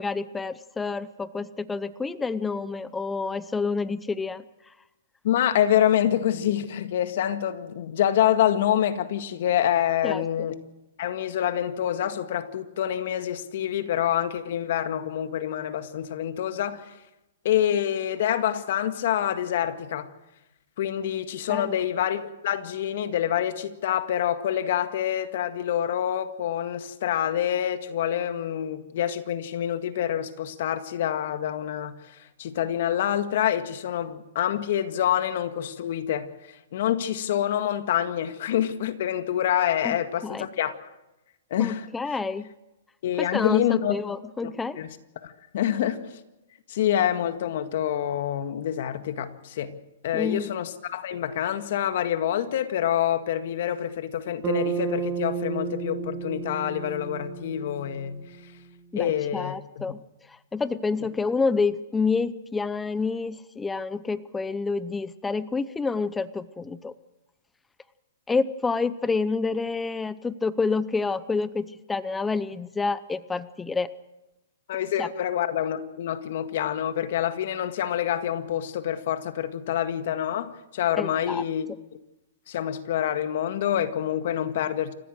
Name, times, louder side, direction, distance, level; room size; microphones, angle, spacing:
voice 1, 0.0-4.4 10.0-10.2 21.5-21.8 39.8-40.0 40.2-40.5 41.6-42.5 43.2-44.8 50.1-50.5 58.9-60.0 60.3-66.9 68.3-73.9 75.0-75.1 81.0-81.4, left 4 dB, 10° left, 0.7 m, -28 dB
voice 2, 5.2-10.6 11.0-16.9 17.4-20.1 20.8-40.8 41.5-41.9 43.0-44.0 44.4-44.9 45.2-46.0 46.7-58.2 59.0-59.8 74.7-81.7 82.5-84.9, left 10 dB, 60° left, 1.9 m, -26 dB
Bass guitar, 54.4-58.8, right 6 dB, 25° right, 2.3 m, -32 dB
28.5 x 15.5 x 6.5 m
hypercardioid pair, 130°, 0 cm